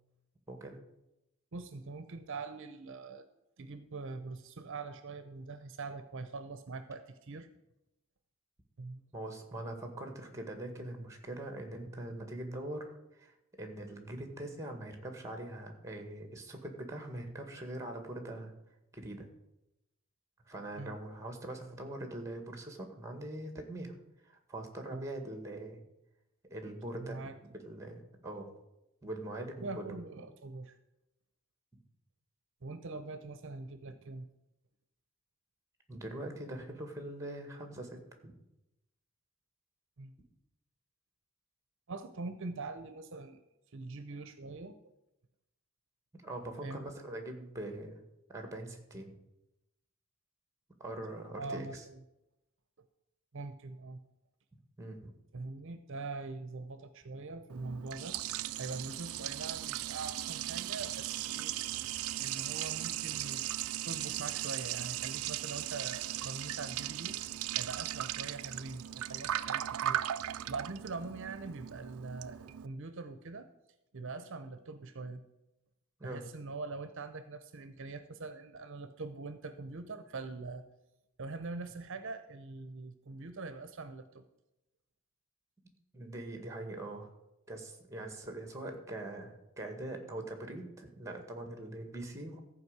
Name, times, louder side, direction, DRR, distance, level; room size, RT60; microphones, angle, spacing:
voice 1, 0.5-0.8 9.1-13.3 13.6-18.5 18.9-19.3 20.5-24.0 24.2-25.8 26.5-27.2 27.6-28.5 29.0-30.0 35.9-38.3 46.2-48.0 48.3-49.2 50.8-51.8 54.8-55.1 76.0-76.2 85.9-87.1 87.5-92.4, right 1 dB, 15° right, 5 dB, 1.9 m, -42 dB
voice 2, 1.5-3.3 3.6-7.5 8.8-9.0 20.8-20.9 24.9-25.1 27.0-27.4 29.6-30.8 32.6-34.3 40.0-40.1 41.9-43.4 43.7-44.7 46.6-46.9 51.4-52.0 53.3-54.0 55.3-58.2 58.6-61.6 62.2-63.4 63.8-67.2 67.6-73.5 73.9-75.2 76.0-80.6 81.2-84.2, right 3 dB, 65° right, 10 dB, 0.8 m, -43 dB
Liquid, 57.5-72.7, right 12 dB, 80° right, 0.4 m, -37 dB
14.0 x 5.1 x 8.1 m, 0.91 s
head